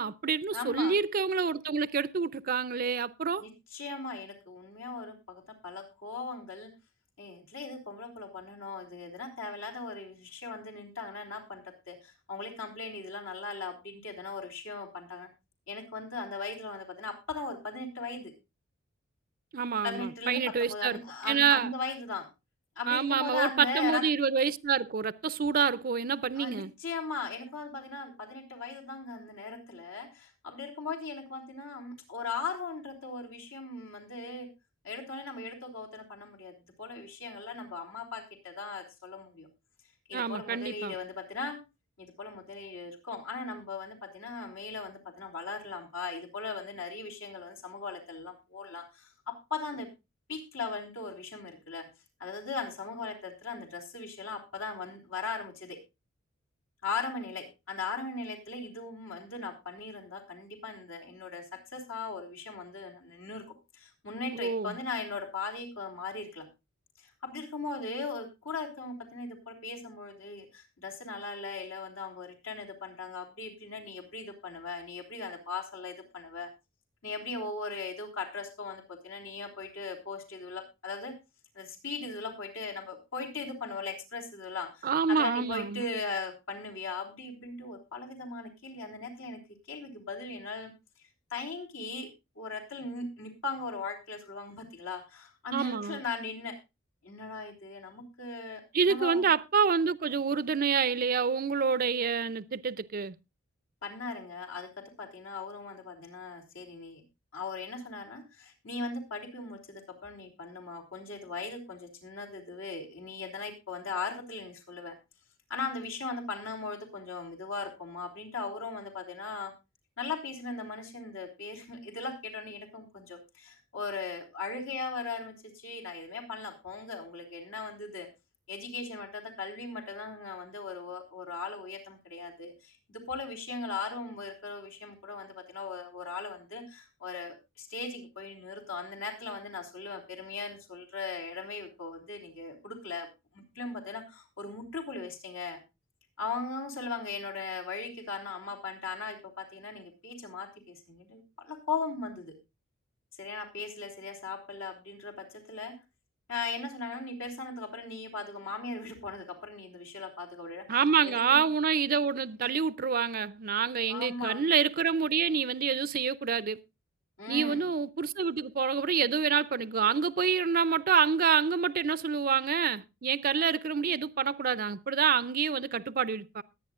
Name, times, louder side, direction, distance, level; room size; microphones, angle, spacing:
voice 1, 0.0-3.5 19.5-21.0 21.3-21.7 22.9-26.7 40.1-40.9 64.3-64.7 84.8-85.8 95.5-96.0 98.7-103.1 160.7-166.6 167.3-176.4, right 6 dB, 45° right, 0.5 m, -27 dB
voice 2, 0.5-1.0 3.4-6.7 7.2-15.3 15.7-18.3 19.8-22.3 22.7-24.0 26.3-34.5 34.8-39.5 40.1-41.6 42.0-49.9 50.3-51.9 52.2-55.8 56.8-63.4 63.7-66.5 67.0-76.5 77.0-81.2 81.5-89.4 89.7-90.7 91.3-92.1 92.3-96.6 97.0-99.3 103.8-107.0 107.3-115.0 115.5-119.5 120.0-128.1 128.5-143.1 143.3-145.6 146.2-152.4 153.2-155.8 156.3-160.8 161.0-161.4 162.4-162.5 163.9-164.5 167.2-167.7, left 4 dB, 75° left, 3.4 m, -38 dB
21.0 x 9.2 x 2.4 m
head